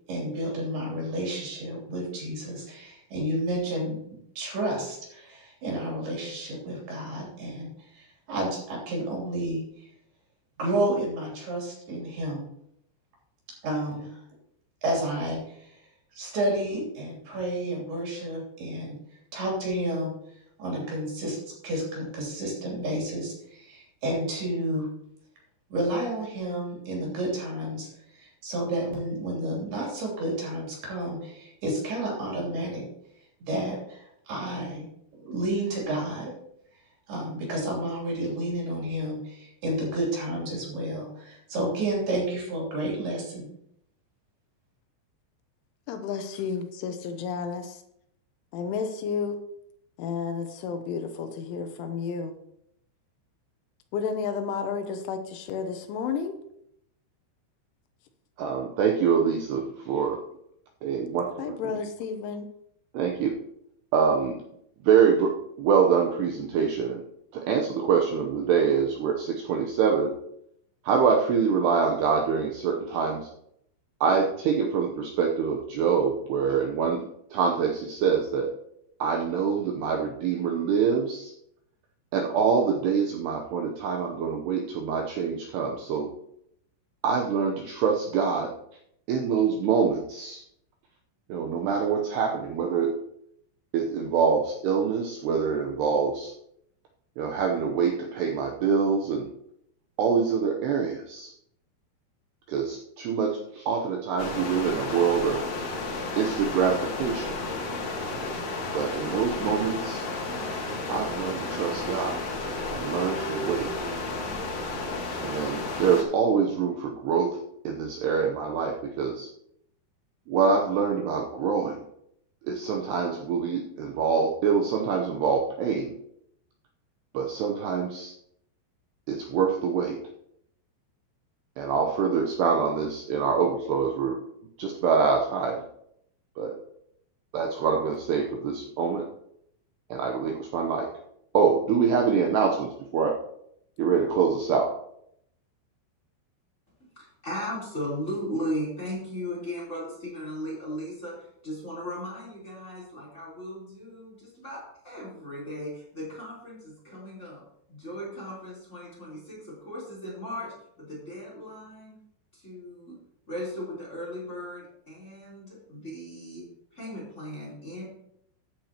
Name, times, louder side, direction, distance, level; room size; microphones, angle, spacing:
voice 1, 0.1-4.0 4.4-9.9 10.6-12.5 13.6-14.2 14.8-15.8 16.1-19.0 19.3-21.4 21.6-24.9 25.7-32.9 33.4-34.9 35.2-36.3 37.1-43.5, right 1 dB, 55° right, 4.9 m, -31 dB
voice 2, 45.9-47.8 48.5-49.4 50.0-52.3 53.9-56.3 61.4-62.5, left 6 dB, 80° left, 3.2 m, -31 dB
voice 3, 58.4-60.2 60.8-61.7 62.9-63.3 63.9-64.4 64.8-65.3 65.6-67.0 67.3-70.1 70.8-73.3 74.0-78.5 79.0-81.3 82.1-86.1 87.0-88.5 89.1-90.4 91.3-93.0 93.7-96.3 97.2-99.3 100.0-101.3 102.5-105.4 106.2-107.4 108.7-110.1 110.9-112.2 112.7-113.9 115.2-117.4 117.6-119.3 120.3-121.8 122.4-125.9 127.1-128.1 129.1-130.0 131.6-134.2 134.6-135.6 136.4-136.6 137.3-139.1 139.9-140.9 141.3-143.2 143.8-144.7, right 6 dB, 80° right, 2.5 m, -25 dB
sound 1, 104.2-116.0, left 2 dB, 65° left, 1.6 m, -32 dB
voice 4, 146.9-162.0 162.3-163.0 163.3-167.8, equal, 15° left, 3.3 m, -37 dB
15.0 x 8.9 x 2.9 m
omnidirectional pair, 5.7 m